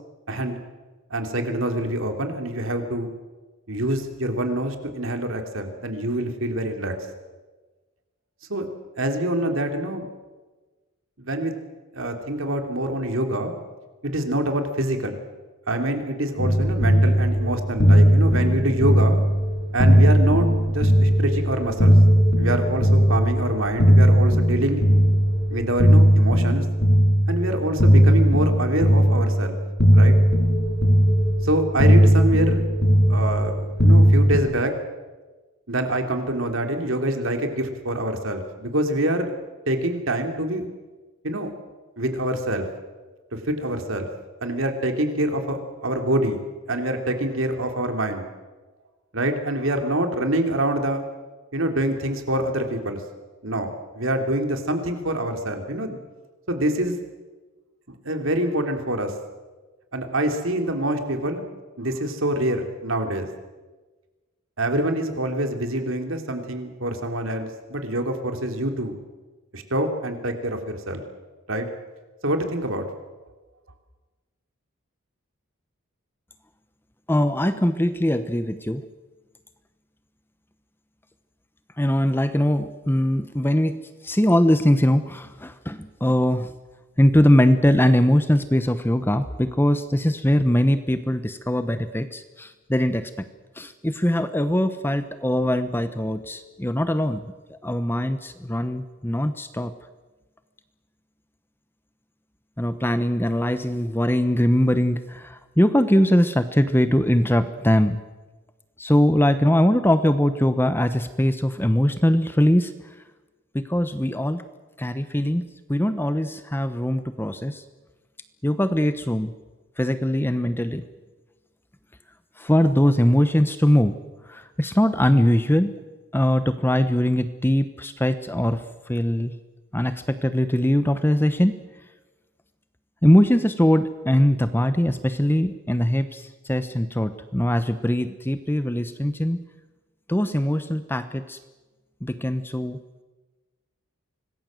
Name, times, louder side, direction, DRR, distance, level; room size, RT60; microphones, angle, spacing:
voice 1, 0.3-0.6 1.1-3.1 3.7-6.9 8.5-8.7 9.0-10.1 11.2-11.5 11.9-13.5 14.0-15.2 15.7-19.2 19.7-22.0 22.4-24.8 25.5-26.6 27.3-29.6 29.9-30.2 31.4-32.6 33.1-34.7 35.7-39.3 39.7-40.7 41.2-41.5 42.0-42.7 43.3-44.1 44.4-46.4 46.7-48.2 49.1-51.0 51.5-53.0 53.4-56.0 56.5-57.0 57.9-59.1 59.9-61.4 61.8-63.3 64.6-68.9 69.5-71.0 71.5-71.7 72.2-72.9, right 1 dB, 65° right, 5 dB, 3.3 m, -25 dB
sound 1, 16.4-34.4, equal, 50° left, 5.5 m, -18 dB
voice 2, 77.1-78.8 81.8-86.5 87.0-93.2 93.6-97.2 97.5-99.7 102.6-108.0 108.8-112.7 113.5-114.4 114.8-117.6 118.4-119.3 119.8-120.8 122.4-123.9 124.3-125.7 126.1-129.3 129.7-131.5 133.0-139.4 140.1-141.4 142.0-142.8, equal, 10° left, 11 dB, 0.9 m, -21 dB
25.5 x 20.0 x 7.7 m, 1.2 s
head